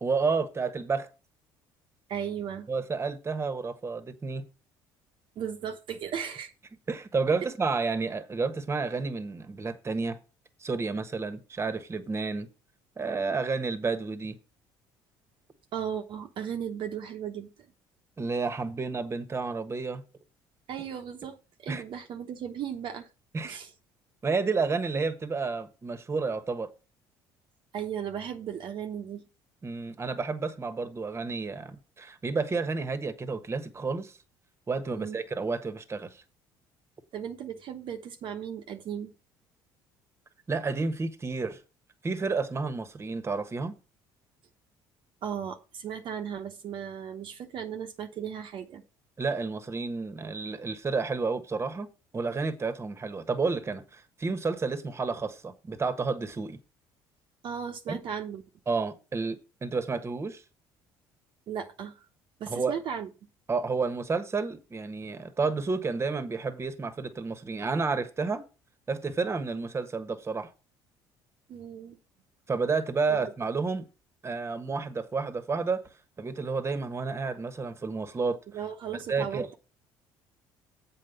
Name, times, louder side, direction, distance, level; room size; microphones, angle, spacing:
voice 1, 0.0-1.1 2.7-4.4 6.9-10.2 10.6-12.5 13.0-14.4 18.2-20.0 21.7-21.8 23.3-23.6 24.2-26.7 29.6-34.1 34.7-36.2 40.5-41.6 42.0-43.8 49.2-51.9 52.1-56.6 57.9-58.0 58.7-60.4 62.5-62.7 63.5-68.4 68.9-70.5 72.5-73.9 74.2-75.8 76.2-78.4 79.1-79.5, right 4 dB, 25° right, 1.3 m, -30 dB
voice 2, 2.1-2.7 5.4-6.5 15.7-17.5 20.7-23.1 23.4-23.7 27.7-29.2 34.9-35.2 37.1-39.1 45.2-48.8 57.4-58.4 61.5-62.0 62.4-63.1 71.5-72.0 73.1-73.3 78.5-79.6, right 8 dB, 60° right, 1.0 m, -36 dB
7.7 x 4.5 x 6.9 m
supercardioid pair, 80°, 10 cm